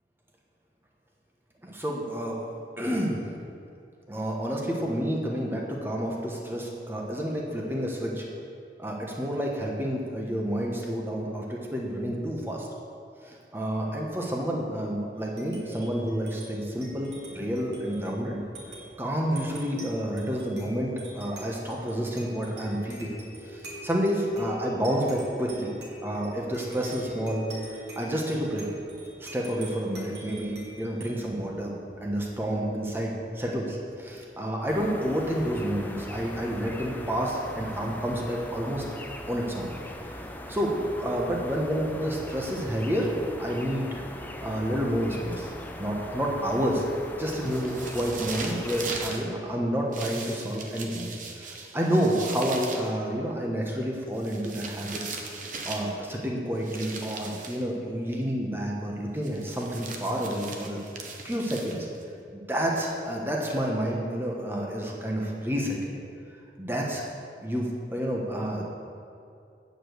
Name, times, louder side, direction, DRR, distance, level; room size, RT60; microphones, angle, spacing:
voice 1, 1.6-2.4 2.8-3.2 4.1-8.2 8.8-12.7 13.2-18.4 19.0-23.1 23.4-25.7 26.0-27.5 28.0-28.7 29.2-31.7 32.0-38.8 39.3-39.7 40.0-40.2 40.5-43.1 43.4-44.0 44.4-45.5 45.8-46.9 47.2-55.0 55.6-60.8 61.2-61.9 62.3-66.0 66.6-67.0 67.4-68.6, equal, 15° right, -2 dB, 1.1 m, -29 dB
sound 1, 15.1-34.0, right 1 dB, 85° right, 2.3 m, -45 dB
sound 2, 34.7-49.2, left 1 dB, 10° left, 0.5 m, -40 dB
sound 3, 47.3-49.2 49.9-52.9 54.2-55.9 56.6-57.6 59.2-62.0, right 4 dB, 45° right, 0.9 m, -39 dB
8.6 x 5.1 x 7.7 m, 2.5 s
head